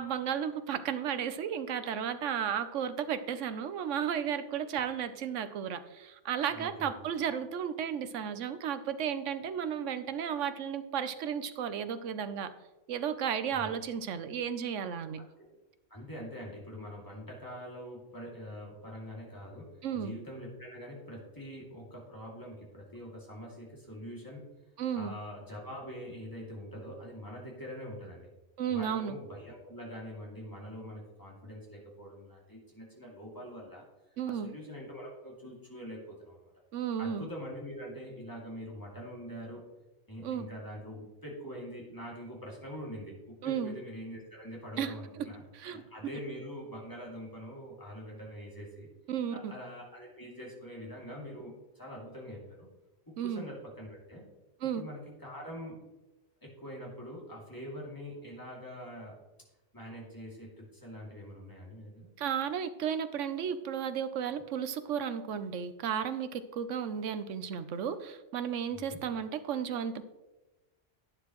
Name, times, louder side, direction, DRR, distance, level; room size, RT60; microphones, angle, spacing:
voice 1, 0.0-12.5 12.9-15.2 19.8-20.1 24.8-25.1 28.6-29.1 34.2-34.5 36.7-37.3 40.2-40.5 43.4-43.7 44.8-45.3 45.5-45.8 49.1-49.5 53.2-53.4 54.6-54.8 62.2-70.0, right 8 dB, 80° right, 11 dB, 1.0 m, -34 dB
voice 2, 6.5-6.9 13.5-13.7 15.4-15.5 15.9-24.4 24.9-28.3 28.7-33.8 34.3-36.5 37.0-39.7 40.1-48.9 49.3-52.7 53.1-54.3 54.7-55.8 56.4-59.2 59.7-62.1 66.8-66.9 68.7-69.0, equal, 15° left, -3 dB, 2.5 m, -44 dB
11.0 x 9.5 x 3.1 m, 1.1 s
omnidirectional pair, 1.3 m